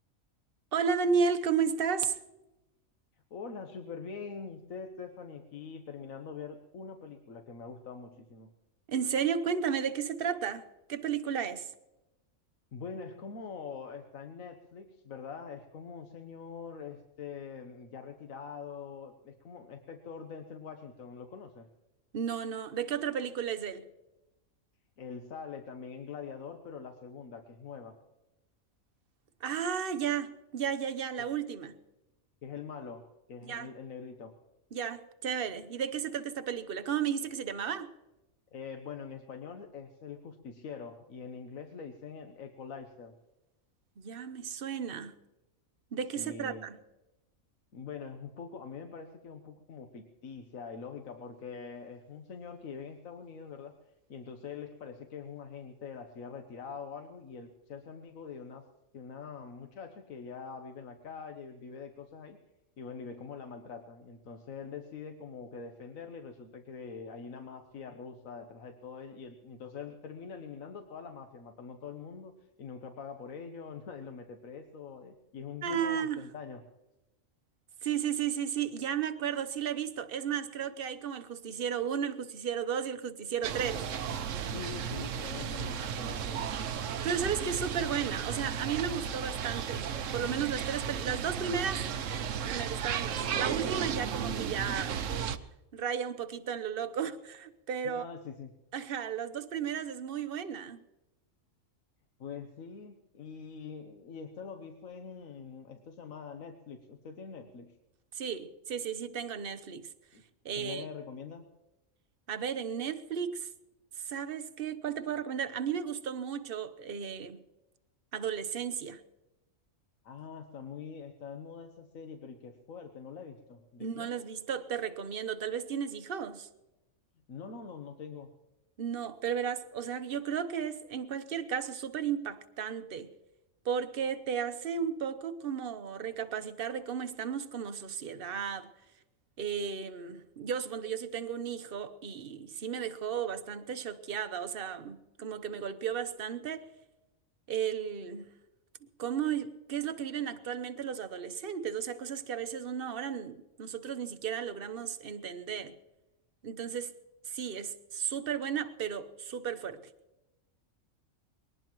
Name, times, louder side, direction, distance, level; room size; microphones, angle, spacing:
voice 1, 0.7-2.2 8.9-11.7 22.1-23.9 29.4-31.8 33.4-33.7 34.7-37.9 44.0-45.1 45.9-46.8 75.6-76.3 77.8-83.8 87.0-89.9 90.1-91.8 92.4-95.0 95.7-98.0 98.7-100.8 108.1-109.9 110.4-110.9 112.3-113.5 114.0-117.4 118.1-119.0 123.8-126.5 128.8-133.1 133.6-138.7 139.4-146.7 147.5-148.3 148.8-155.8 156.4-156.9 157.2-159.8, right 7 dB, 45° right, 1.0 m, -34 dB
voice 2, 3.3-8.5 12.7-21.7 25.0-28.0 31.2-31.3 32.4-33.0 33.3-34.3 38.5-43.1 46.2-46.7 47.7-53.7 54.1-58.7 58.9-62.4 62.8-72.3 72.6-76.6 84.5-86.6 97.8-98.5 102.2-107.7 110.1-110.2 110.6-111.5 120.0-124.1 127.3-128.3, left 6 dB, 75° left, 1.4 m, -44 dB
sound 1, 83.4-95.4, right 7 dB, 70° right, 1.1 m, -34 dB
22.0 x 19.0 x 3.0 m
omnidirectional pair, 1.4 m